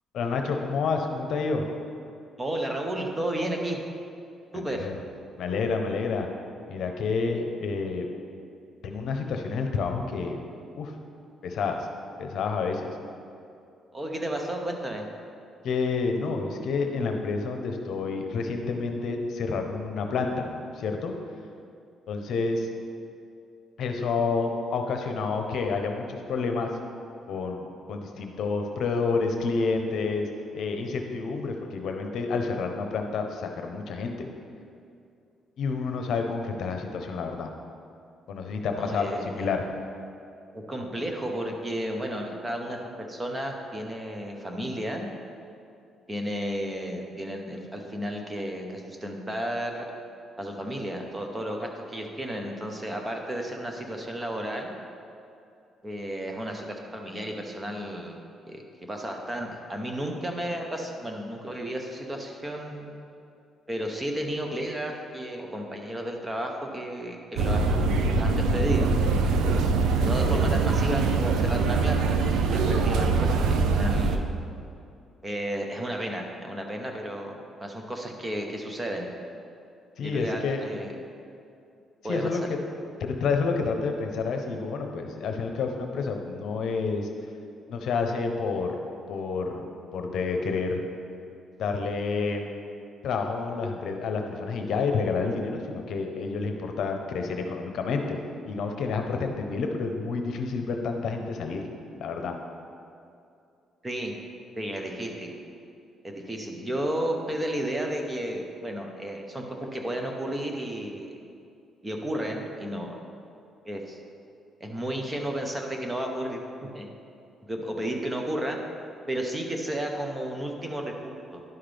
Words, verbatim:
Hola Nacho, ¿cómo vas? ¿Cómo te ha ido? Hola Raúl, ¿todo bien aquí? Súper. Me, me alegra, me alegra. Mira que eh, tengo unas situaciones en el trabajo que, uff, pesadas, pesadas a veces. Uy, ¿qué te pasó? Cuéntame. Que no, es que en la empresa donde estoy recientemente cerraron una planta, ¿cierto? Entonces, eso ha ocasionado que haya muchos problemas con, con distintos proveedores, clientes, eh, incertidumbres, porque igualmente al cerrar una planta sacaron mucha gente. Y uno no sabe cómo enfrentar la situación, la verdad. O no sé si te ha No, pasado algo eh, similar. es complejo porque, bueno, cada una de esas personas tiene familia, tiene, tienen el- al final que, que sustentar a su familia, todo- todos los gastos que ellos tienen. Entonces, aparte de ser una situación laboral, eh, es una situación familiar y personal que, que pasa bastante. A mí nunca me pasó, bueno, nunca viví esa situación, pero sí he tenido colegas que, o compañeros del trabajo que, que lo han, los han despedido. No de forma tan masiva como cerrar una planta, pero sí han perdido hartos y al final eh, es una pena, es una pena, pero bueno, son cosas que, que suceden. Yo Sí, creo que es algo que, que sí, puede eso es lo pasar. que, tra- tra- eso es lo que trato de pensar a veces y digo, bueno, pues al final que fue una empresa, no es, no se hace por, por, por de querer darle trabajo a las, empre- a las personas y ya y regalar el dinero, sino que a ellos les importa crecer económicamente. Y digamos que en esa parte entendible, pero es muy difícil ver tanta gente salir, la verdad. Sí, sí, es difícil, es difícil. Yo soy de la idea de que, bueno, eh, son cosas que pueden ocurrir y, y ocurren y no, es, es muy ingenuo pensar de que no va a ocurrir que- o pedir que no ocurra, pero sí que sea como un último recurso.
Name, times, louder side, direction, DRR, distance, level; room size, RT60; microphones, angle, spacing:
voice 1, 0.1-1.6 4.5-5.0 5.4-6.3 6.7-8.1 8.8-10.4 10.8-10.9 11.4-11.9 12.2-13.0 15.6-21.1 22.1-22.7 23.8-26.7 27.3-34.3 35.6-37.5 38.3-39.6 70.0-70.5 80.0-80.6 82.0-82.6 83.0-87.1 87.7-88.8 89.1-90.8 91.6-92.5 93.0-98.2 98.5-101.6 102.0-102.4, left 4 dB, 65° left, 4 dB, 0.8 m, -29 dB
voice 2, 2.4-3.8 4.5-4.9 13.9-15.0 38.7-39.5 40.5-45.1 46.1-49.8 50.4-54.7 55.8-58.2 58.5-62.9 63.7-68.9 70.0-74.3 75.2-79.1 80.0-80.9 82.0-82.4 103.8-104.1 104.6-105.3 106.0-111.1 111.8-113.0 113.6-114.0 114.6-116.9 117.4-118.6 119.1-121.4, right 1 dB, 15° right, 2 dB, 0.8 m, -33 dB
sound 1, 67.4-74.2, right 4 dB, 85° right, 0.5 m, -23 dB
11.0 x 5.8 x 3.4 m, 2.5 s
cardioid pair, 125°, 0 cm